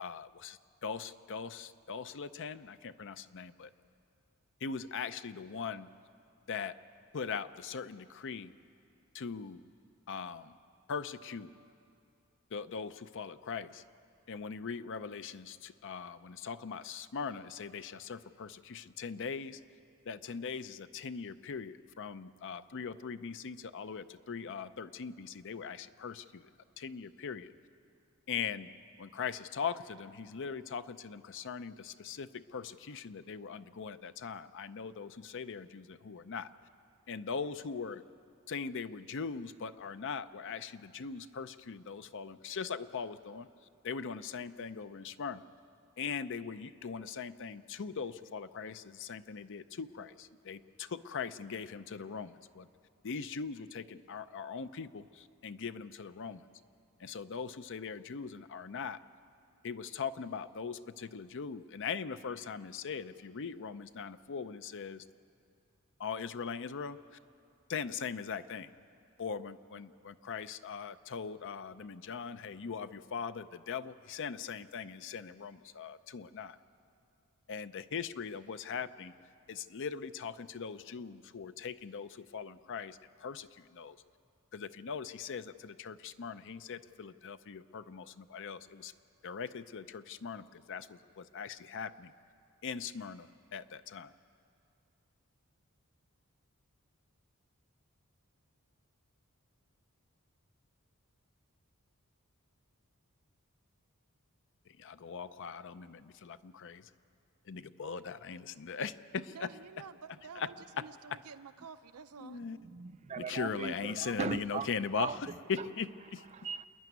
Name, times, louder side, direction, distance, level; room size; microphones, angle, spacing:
voice 1, 0.0-3.7 4.6-5.9 6.5-6.8 7.1-8.5 9.1-9.7 10.1-10.6 10.9-11.5 12.5-13.8 14.3-19.6 20.1-26.5 26.8-27.5 28.3-28.7 29.0-36.5 37.1-38.0 38.5-43.5 43.8-45.4 46.0-52.7 53.0-56.5 57.0-59.0 59.6-65.1 66.0-67.2 67.7-68.7 69.2-76.6 77.5-79.1 79.5-84.0 84.5-88.9 89.2-92.1 92.6-94.1 104.7-106.9 107.5-109.5 110.4-110.5 112.2-112.6 113.2-115.1 115.5-116.3, left 6 dB, 60° left, 0.6 m, -40 dB
voice 2, 109.3-112.7, right 5 dB, 85° right, 0.7 m, -50 dB
voice 3, 112.6-114.7 115.0-115.7 116.3-116.6, right 5 dB, 30° right, 0.4 m, -39 dB
27.5 x 11.0 x 9.3 m
head